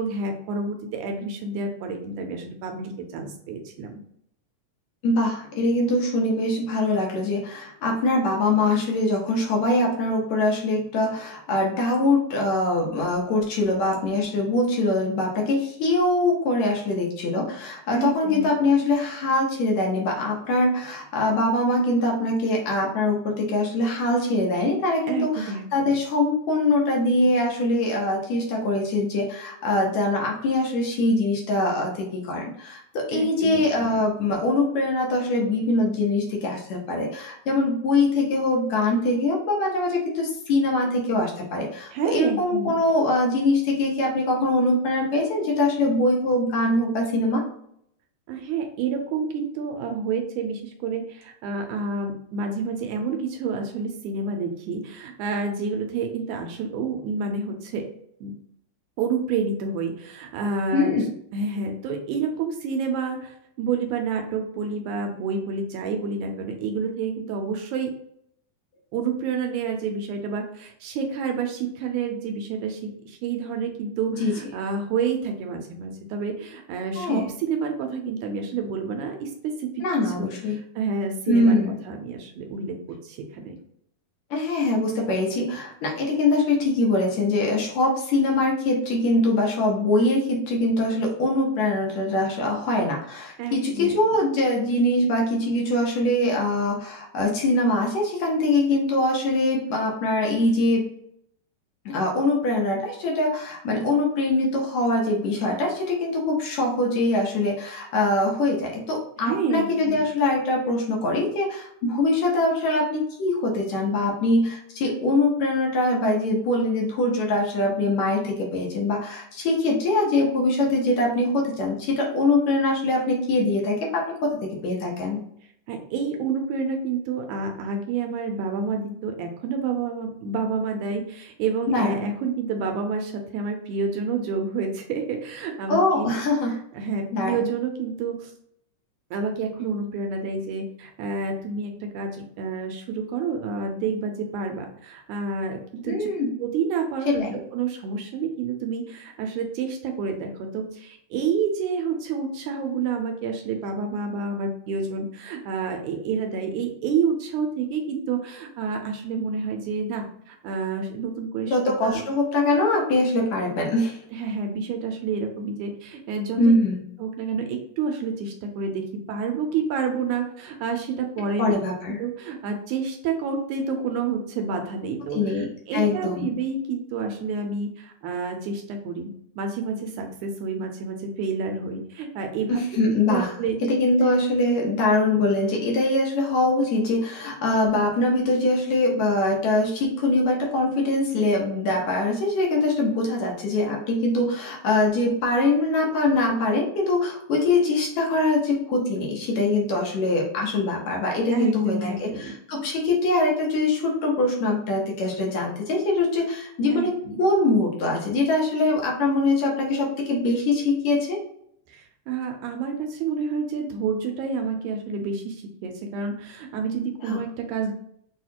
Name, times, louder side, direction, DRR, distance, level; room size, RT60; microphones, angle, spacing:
voice 1, 0.0-4.0 17.9-18.5 25.1-26.0 33.1-34.0 41.9-42.8 48.3-57.9 58.2-58.3 59.0-61.0 61.3-67.9 68.9-80.3 80.8-83.6 93.4-93.9 109.2-110.0 125.7-136.1 136.5-138.3 139.1-146.1 146.4-161.6 161.8-162.0 164.1-166.4 167.0-171.6 172.0-179.1 179.4-182.6 182.9-183.6 201.3-202.3 206.7-207.2 211.7-217.7, right 5 dB, 80° right, 3 dB, 2.0 m, -29 dB
voice 2, 5.0-47.4 60.7-61.1 74.1-74.3 77.0-77.3 79.8-80.6 81.3-81.8 84.3-100.8 101.9-125.2 131.7-132.0 135.7-136.6 137.1-137.5 145.9-146.3 147.1-147.4 161.5-164.0 166.4-166.8 171.4-172.0 175.1-175.5 175.7-176.3 182.5-183.3 183.7-206.9 207.2-211.2 217.1-217.2, left 2 dB, 70° left, -1 dB, 2.1 m, -23 dB
6.3 x 2.4 x 2.8 m, 0.69 s
omnidirectional pair, 3.6 m